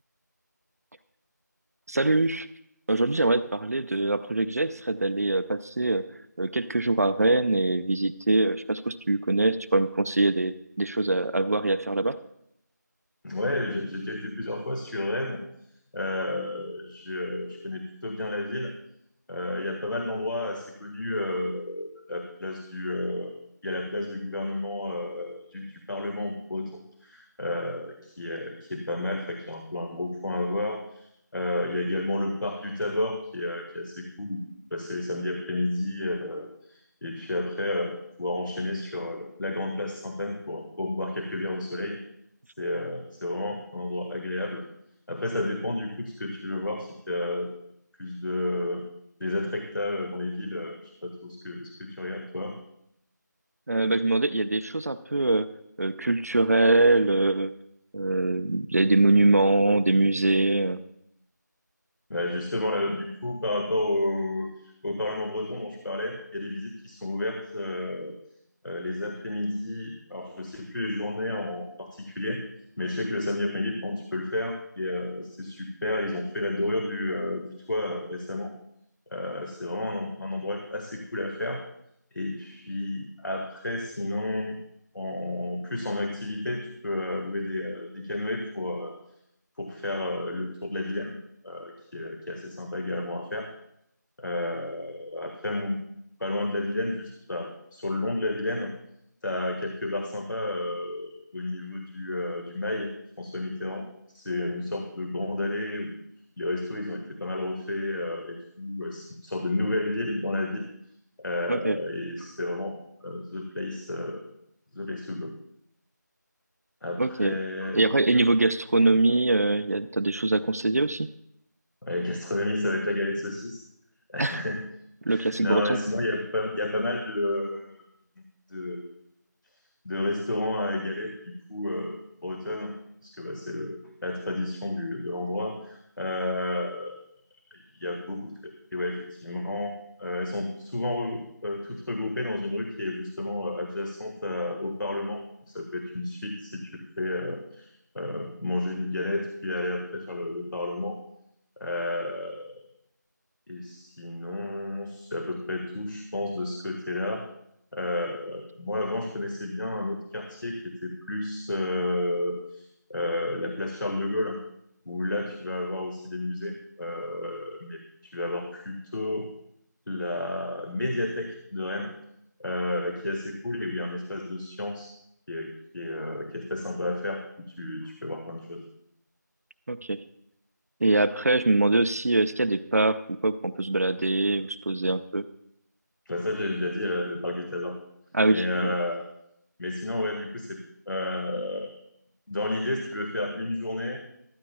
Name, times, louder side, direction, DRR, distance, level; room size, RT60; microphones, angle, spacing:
voice 1, 1.9-2.5 2.9-6.0 6.4-12.2 53.7-55.5 55.8-57.5 57.9-60.8 111.5-111.8 117.0-117.4 117.7-121.1 124.2-124.4 125.0-125.8 179.7-180.0 180.8-185.2 188.1-188.7, right 2 dB, 55° right, 11 dB, 0.4 m, -23 dB
voice 2, 13.2-15.4 15.9-18.7 19.3-23.3 23.6-34.4 34.7-42.0 42.6-44.6 45.1-47.5 48.0-48.8 49.2-52.6 62.1-68.1 68.6-72.4 72.8-78.5 79.1-81.6 82.1-84.6 84.9-88.9 89.6-91.1 91.4-93.5 94.2-95.8 96.2-98.7 99.2-102.9 103.2-103.9 104.1-105.9 106.4-110.6 111.2-112.8 113.0-114.2 114.7-115.3 116.8-117.8 121.8-123.6 124.1-124.7 125.1-127.8 128.5-128.8 129.8-132.8 133.0-137.0 137.5-151.0 151.6-152.5 153.5-157.3 157.7-164.4 164.8-169.3 169.9-172.0 172.4-174.9 175.3-178.6 186.1-187.8 188.3-189.0 189.6-190.6 190.9-191.7 192.3-194.0, left 2 dB, 80° left, 4 dB, 1.5 m, -31 dB
14.0 x 12.5 x 2.2 m, 0.76 s
figure-of-eight pair, 175°, 10 cm